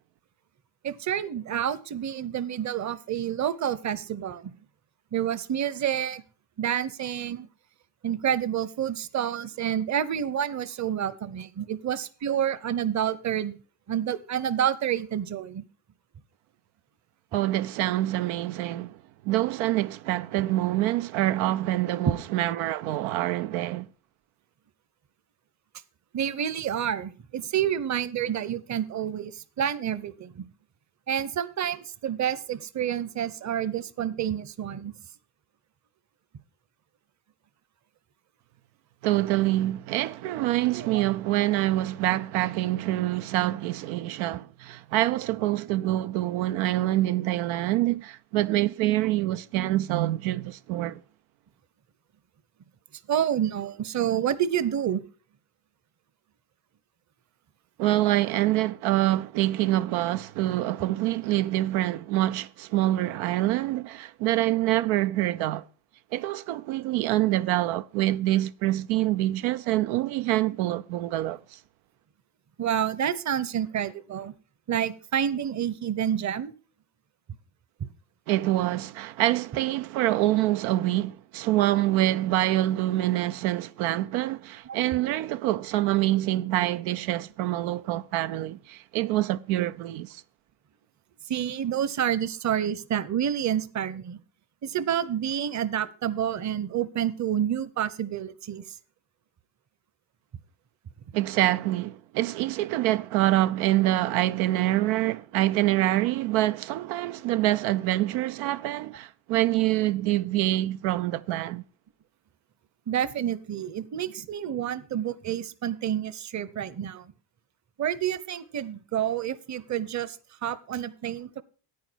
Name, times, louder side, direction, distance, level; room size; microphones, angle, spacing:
voice 1, 0.8-4.5 5.1-6.2 6.6-7.5 8.0-13.6 13.9-15.6 26.1-30.4 31.1-34.9 40.7-41.0 53.1-55.0 72.6-74.3 74.7-76.5 84.7-84.8 91.3-94.2 94.6-98.6 112.9-117.1 117.8-120.2 120.4-121.4, right 9 dB, 35° right, 0.9 m, -29 dB
voice 2, 17.3-19.0 19.2-23.9 39.0-51.0 57.8-65.6 66.1-71.6 78.3-90.2 101.1-111.6, right 15 dB, 85° right, 0.6 m, -26 dB
9.5 x 9.0 x 4.5 m
cardioid pair, 100°, 47 cm